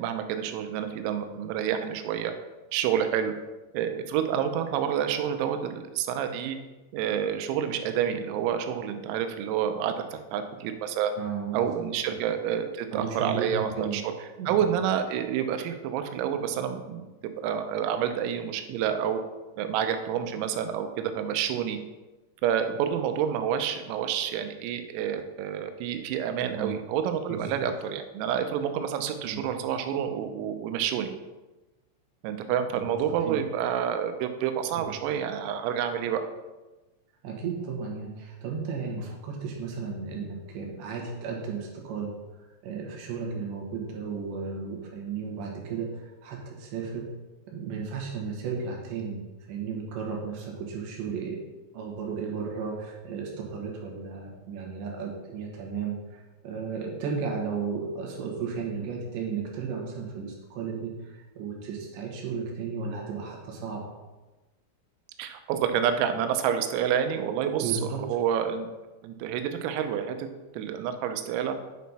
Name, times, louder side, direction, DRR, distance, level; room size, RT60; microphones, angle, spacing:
voice 1, 0.0-2.3 2.7-3.3 3.7-6.6 6.9-11.1 11.5-14.0 14.5-19.2 19.6-21.8 22.4-31.1 32.2-36.2 65.2-68.7 69.0-70.3 70.5-71.6, right 9 dB, 85° right, 7 dB, 3.4 m, -28 dB
voice 2, 11.2-11.6 12.9-14.0 14.4-14.6 26.5-26.7 27.3-27.6 29.2-29.4 32.7-32.9 33.2-33.4 34.8-34.9 37.2-42.1 42.6-47.0 47.5-49.2 49.5-51.4 51.7-63.8 67.6-68.0, right 5 dB, 70° right, -1 dB, 3.3 m, -34 dB
9.2 x 6.4 x 4.1 m, 1.1 s
omnidirectional pair, 5.9 m